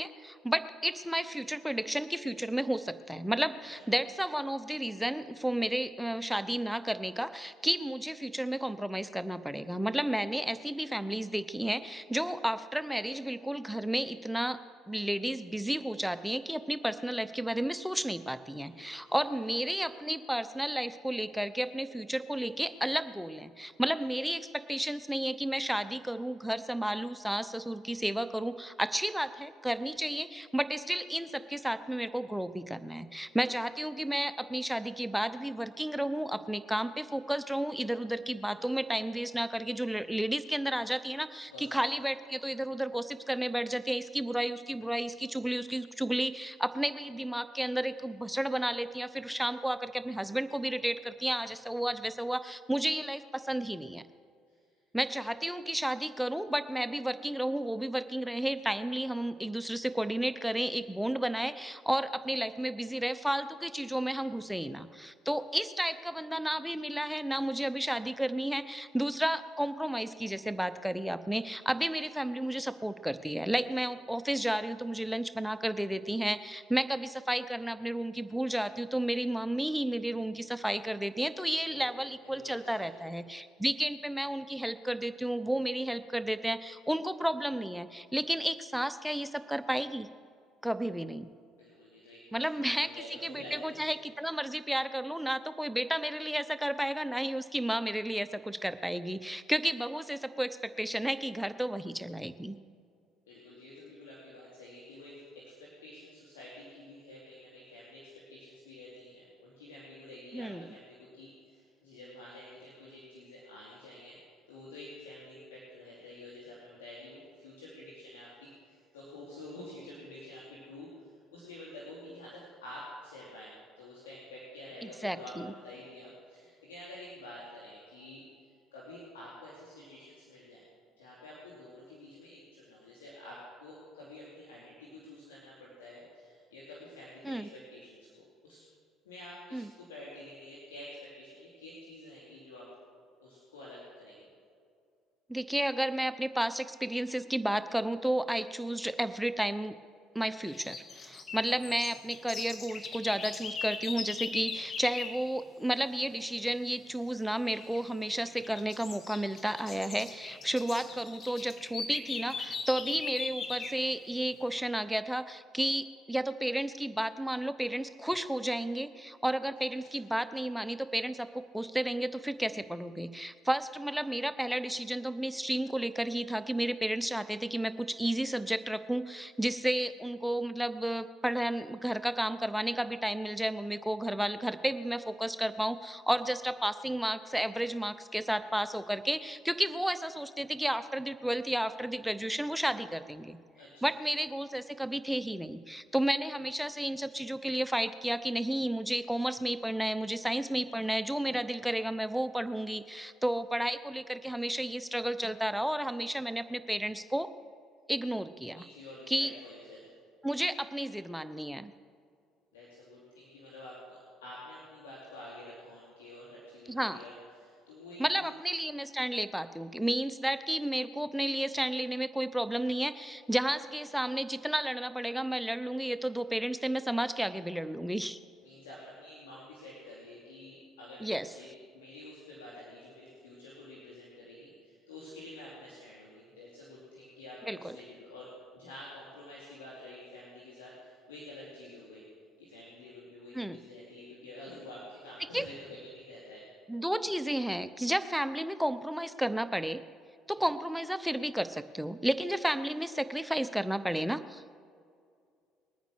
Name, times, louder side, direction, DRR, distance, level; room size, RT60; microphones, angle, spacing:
voice 1, 0.0-14.6 14.9-54.0 54.9-90.1 90.6-91.3 92.3-92.9 93.2-102.6 110.3-110.6 125.0-125.5 137.2-137.5 139.5-139.7 145.3-149.7 150.1-193.4 193.8-207.3 207.9-208.6 209.1-209.3 210.2-211.7 216.7-217.0 218.0-228.2 231.0-231.3 237.5-237.7 243.3-243.6 245.3-245.5 246.7-249.8 250.3-254.4, right 1 dB, ahead, 12 dB, 0.8 m, -32 dB
voice 2, 18.5-19.1 19.4-19.5 41.5-41.8 54.5-54.6 71.3-71.6 81.7-81.9 82.2-83.0 91.6-93.8 103.3-114.2 114.5-130.6 131.0-138.6 139.0-142.7 143.2-144.3 152.8-152.9 193.5-194.0 208.5-209.8 212.5-218.3 228.4-242.0 242.4-246.5 250.3-250.4, left 1 dB, 85° left, -5 dB, 2.7 m, -49 dB
sound 1, 150.5-155.2 157.4-157.8 158.3-163.8, left 4 dB, 45° left, 1.8 m, -39 dB
21.0 x 9.2 x 6.4 m, 2.3 s
hypercardioid pair, 55°, 0 cm